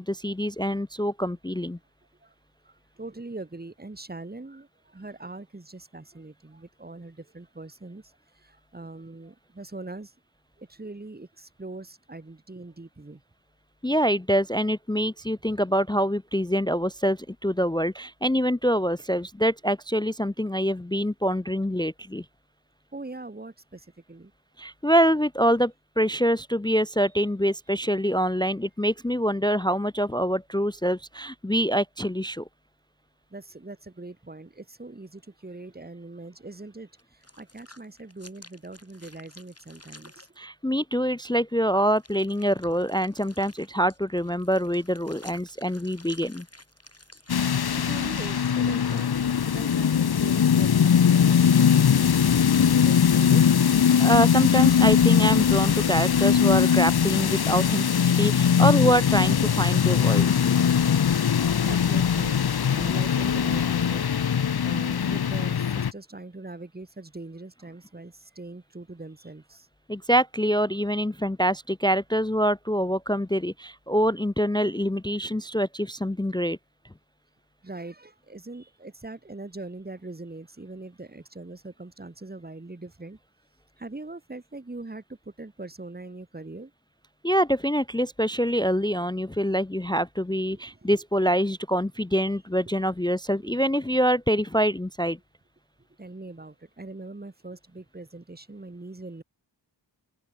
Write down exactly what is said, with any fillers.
the series ends so compelling. Totally agree. And Shalyn, her arc is just fascinating with all her different persons, um, personas. It really explores identity in deep way. Yeah, it does, and it makes you think about how we present ourselves to the world and even to ourselves. That's actually something I have been pondering lately. Oh yeah, what specifically? Well, with all the pressures to be a certain way, especially online, it makes me wonder how much of our true selves we actually show. That's that's a great point. It's so easy to curate an image, isn't it? I catch myself doing it without even realizing it sometimes. Me too, it's like we are all playing a role, and sometimes it's hard to remember where the role ends and we begin. It really is. So the important the important thing is to acknowledge your identity. Do you even find it? Uh, sometimes I think I'm drawn to characters who are grappling with authenticity or who are trying to find their voice. That makes sense. I like that perspective. Um, with the sisters trying to navigate such dangerous times while staying true to themselves. Exactly, or even in fantastic characters who are to overcome their own internal limitations to achieve something great. Right. Isn't it's that inner journey that resonates, even if the external circumstances are wildly different. Have you ever felt like you had to put a persona in your career? Yeah, definitely, especially early on, you feel like you have to be this polished, confident version of yourself, even if you are terrified inside. Tell me about it. I remember my first big presentation, my knees were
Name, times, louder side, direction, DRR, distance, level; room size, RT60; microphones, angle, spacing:
voice 1, 0.0-1.8 13.8-22.2 24.6-32.4 40.4-46.5 54.0-61.0 69.9-76.6 87.2-95.2, equal, 10° left, 0.3 m, -25 dB
voice 2, 2.6-8.1 8.4-10.1 10.6-13.2 22.9-24.3 33.3-40.3 42.6-42.7 47.7-49.1 49.4-53.9 61.6-64.1 64.6-69.7 77.6-83.2 83.8-86.7 90.5-90.9 93.4-93.5 94.5-94.6 96.0-99.2, right 2 dB, 20° right, 1.1 m, -41 dB
sound 1, 37.0-40.3 41.9-49.0, left 1 dB, 35° left, 5.9 m, -51 dB
sound 2, 47.3-65.9, left 8 dB, 55° left, 0.6 m, -21 dB
open air
wide cardioid pair, 45°, 44 cm